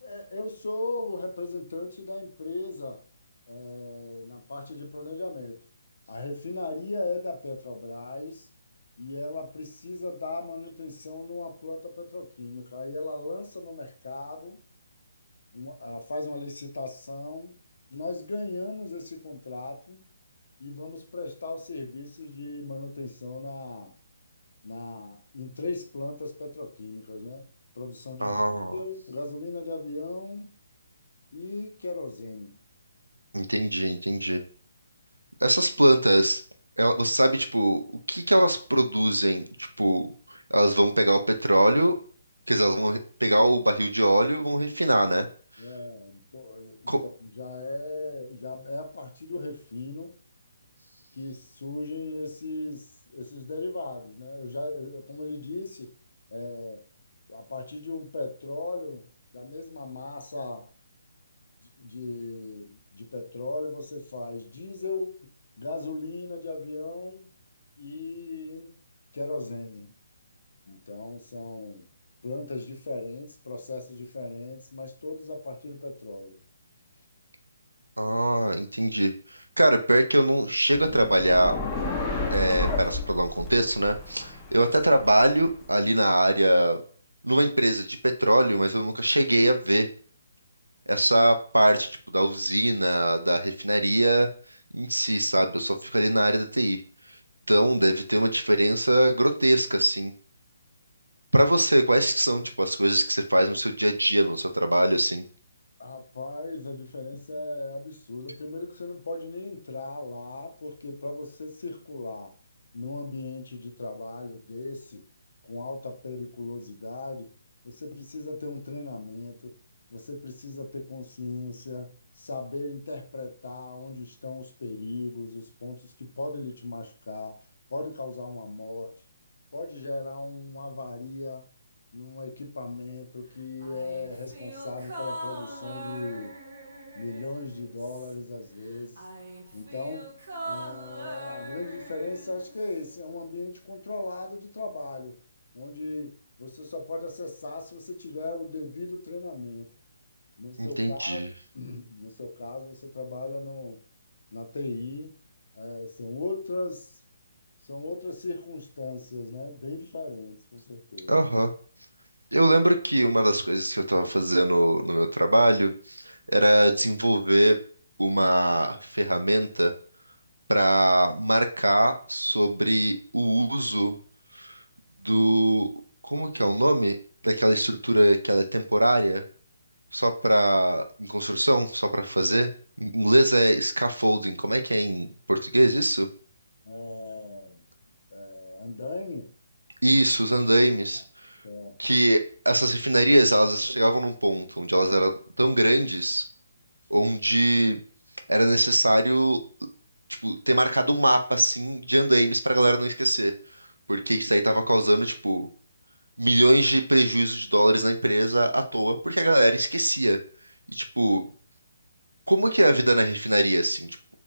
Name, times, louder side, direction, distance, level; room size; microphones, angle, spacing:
voice 1, 0.0-3.0 3.5-5.6 6.1-8.5 9.0-14.6 15.5-17.6 17.9-20.0 20.6-23.9 24.6-27.5 27.7-30.5 31.3-32.5 45.6-50.2 51.1-55.9 56.3-56.8 57.3-60.7 61.6-65.2 65.6-67.3 67.8-68.8 69.1-69.9 70.7-71.9 72.2-76.4 105.8-112.3 112.7-115.1 115.4-117.3 117.6-119.5 119.9-127.4 127.7-129.0 129.5-131.4 131.9-136.4 137.0-139.0 139.5-140.1 140.4-145.2 145.5-149.7 150.4-151.3 151.5-153.8 154.3-155.2 155.5-157.0 157.6-161.2 186.6-187.7 188.1-189.3 191.4-191.8, left 2 dB, 65° left, 0.6 m, -37 dB
voice 2, 28.2-28.7 33.3-34.4 35.4-36.4 36.8-39.4 39.8-40.1 40.5-41.9 42.5-45.3 46.9-47.0 78.0-79.1 79.6-81.6 82.3-86.8 87.2-89.9 90.9-94.3 94.7-96.8 97.5-100.1 101.3-105.2 150.6-151.3 161.1-161.5 162.3-166.0 166.3-167.6 168.0-169.7 170.5-174.0 174.4-174.5 175.0-175.7 176.0-177.0 177.2-179.2 179.9-182.5 182.8-186.1 189.8-191.0 191.8-195.1 195.4-196.2 196.9-197.8 198.3-199.4 200.2-203.3 203.9-205.5 206.2-210.2 210.7-211.2 212.3-213.9, right 1 dB, 90° right, 0.4 m, -22 dB
sound 1, 80.7-85.7, left 3 dB, 15° left, 0.5 m, -32 dB
sound 2, 133.6-138.4 138.6-143.0 143.2-143.3, right 1 dB, 55° right, 0.8 m, -41 dB
2.9 x 2.4 x 2.7 m
figure-of-eight pair, 140°, 0 cm